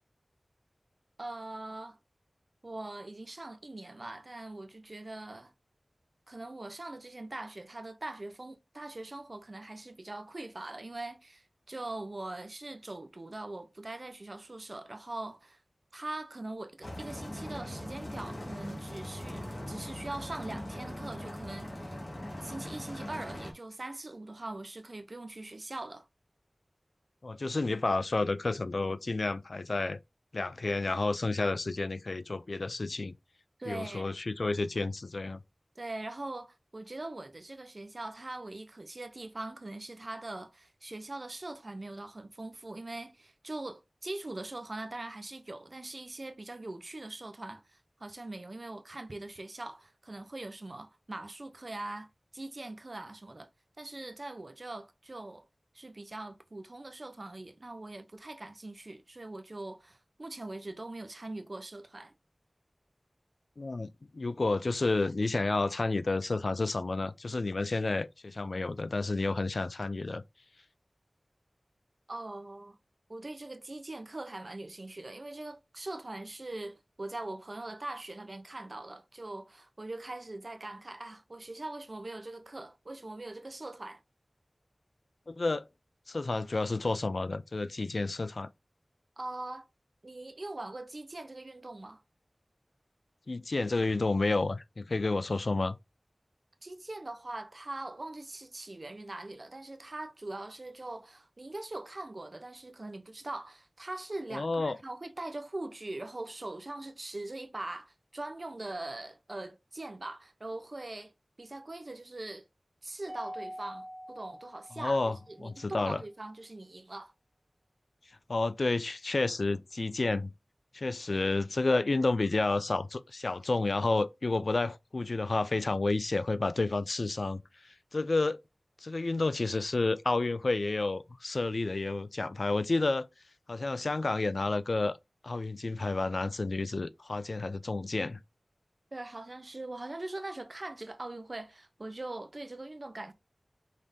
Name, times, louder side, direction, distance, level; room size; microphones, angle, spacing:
voice 1, 1.2-2.0 2.6-5.5 6.3-15.6 15.9-22.0 22.4-26.0 33.6-34.1 35.8-53.5 53.8-55.5 55.7-62.1 72.1-72.8 73.1-84.0 89.2-89.7 90.0-92.0 96.6-111.1 111.4-112.4 112.8-117.1 138.9-143.1, right 2 dB, 55° right, 0.7 m, -42 dB
sound 1, 16.8-23.5, left 1 dB, 60° left, 1.8 m, -41 dB
voice 2, 27.2-30.0 30.3-33.1 33.7-35.4 63.6-70.2 85.3-85.7 86.1-88.5 93.3-95.8 104.3-104.8 114.8-115.2 115.4-116.0 118.3-120.3 120.7-127.4 127.9-128.4 128.8-133.1 133.5-134.9 135.2-138.2, left 3 dB, 80° left, 0.3 m, -30 dB
Mallet percussion, 113.1-115.5, equal, 25° right, 1.6 m, -44 dB
5.0 x 3.7 x 2.7 m
wide cardioid pair, 55°, 0 cm